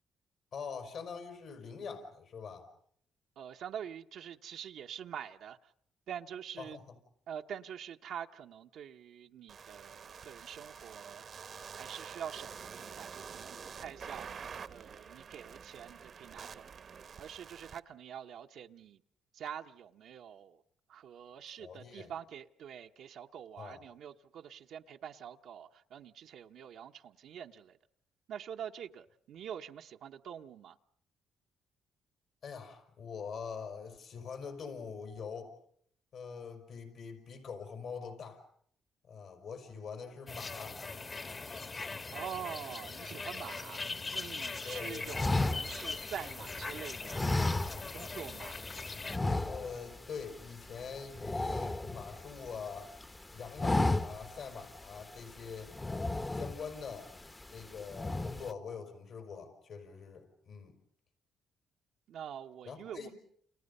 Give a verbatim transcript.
哦，相当于是领养的是吧？呃，相当于就是其实也是买的，但就是哦，呃，但就是它可能对于你的个人生活还是需要审核一下，就可能不太像呃你给了钱你就可以拿走，而是就是他可能也要了解你家里有没有合适的地条件方给对给小狗玩，你有没哦，有足够的时间陪伴小狗，然后你之前有没有养宠经验之类的。那说到这个，你有什么喜欢的动物吗？哎呀，我喜欢的动物有，呃，比比比狗和猫都大。呃，我喜欢的是马。哦，你喜欢马，那你是有对，从事赛马之类的工作吗？呃，对，以前有马术啊、养马啊、赛马啊这些相关的这个工作，我有从事过，确实是，嗯。那我然后，哎，因为我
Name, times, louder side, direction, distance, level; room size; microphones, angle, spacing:
voice 1, 0.5-2.7 6.6-6.8 21.6-22.1 23.6-23.8 32.4-35.5 36.1-38.4 39.0-40.8 44.6-45.2 49.4-52.9 53.3-55.7 56.3-57.1 57.5-60.8 62.7-63.1, left 6 dB, 65° left, 5.2 m, -44 dB
voice 2, 3.4-5.7 6.1-6.8 7.3-11.3 11.7-16.7 17.2-19.0 19.3-20.6 20.9-27.8 28.3-30.8 41.9-43.8 44.1-47.4 47.9-48.6 62.1-63.1, right 9 dB, 75° right, 1.0 m, -45 dB
sound 1, 9.5-17.8, right 6 dB, 50° right, 1.0 m, -47 dB
sound 2, 40.3-49.2, left 3 dB, 35° left, 1.4 m, -41 dB
Whooshes (mouth) Slow, 45.1-46.6 47.1-48.2 48.5-48.7 49.1-50.0 50.2-50.5 50.7-52.5 52.9-53.2 53.5-54.4 54.8-54.9 55.7-56.8 57.3-57.6 57.9-58.5, left 2 dB, 20° left, 1.0 m, -32 dB
29.5 x 29.0 x 5.5 m
cardioid pair, 90°, 0 cm